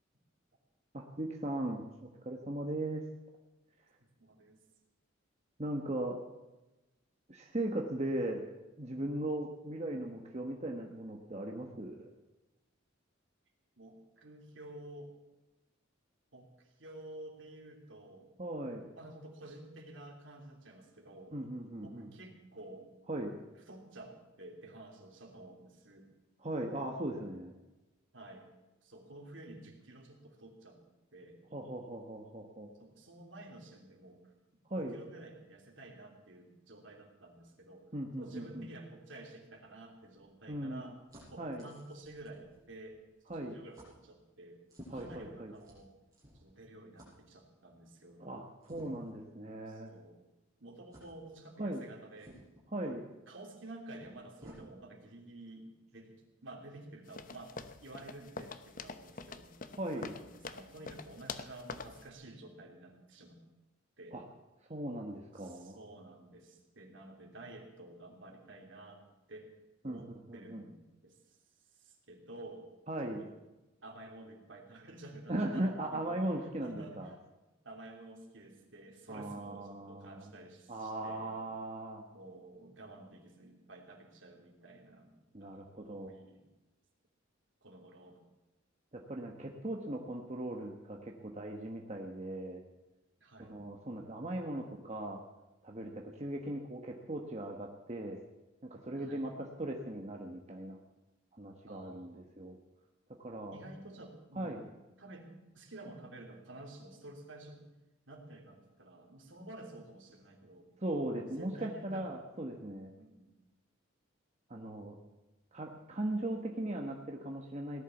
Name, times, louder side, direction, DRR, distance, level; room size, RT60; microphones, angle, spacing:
voice 1, 0.9-3.0 5.6-6.2 7.3-8.4 8.8-12.1 18.4-18.9 21.3-22.1 23.1-23.3 26.4-27.5 31.5-32.7 34.7-35.0 37.9-38.7 40.5-40.9 41.4-41.7 43.3-43.6 44.9-45.5 48.2-49.9 51.6-51.8 52.7-53.0 59.8-60.1 64.1-64.2 64.7-65.8 69.8-70.0 70.3-70.6 72.9-73.2 75.3-77.1 79.1-80.3 80.7-82.0 85.3-86.2 88.9-92.6 93.4-95.2 95.6-98.2 98.7-100.8 101.3-102.6 103.2-103.6 104.3-104.6 110.8-112.9 114.5-115.0 115.5-117.8, right 1 dB, 35° right, 1 dB, 1.3 m, -38 dB
voice 2, 4.0-4.6 13.8-15.1 16.3-18.3 18.9-21.4 21.8-22.9 23.2-26.1 28.1-28.5 28.8-30.8 31.1-31.4 32.8-34.3 34.7-37.9 38.2-41.0 41.3-43.0 43.3-44.6 44.9-45.9 46.3-48.3 49.7-50.2 50.6-52.4 52.8-53.0 53.3-57.5 57.8-59.6 60.0-63.4 64.0-64.2 65.4-69.0 69.3-69.5 69.8-71.4 71.7-72.7 73.0-73.3 73.8-77.1 77.6-81.4 82.1-86.4 87.6-88.3 93.2-93.6 98.9-99.3 101.7-102.3 103.5-107.6 108.1-110.7 111.2-112.3 113.0-113.4, right 1 dB, 65° right, 1 dB, 3.2 m, -51 dB
sound 1, 39.5-43.0 43.3-43.4 43.7-43.9 44.6-46.5 47.0-47.1 48.6-49.2 49.9-50.0 50.9-51.1 52.2-52.6 53.6-53.7 54.0-54.6, equal, 20° right, 6.5 m, -56 dB
sound 2, 57.1-62.1, left 4 dB, 40° left, 0.8 m, -45 dB
17.5 x 11.0 x 7.1 m, 1.0 s
head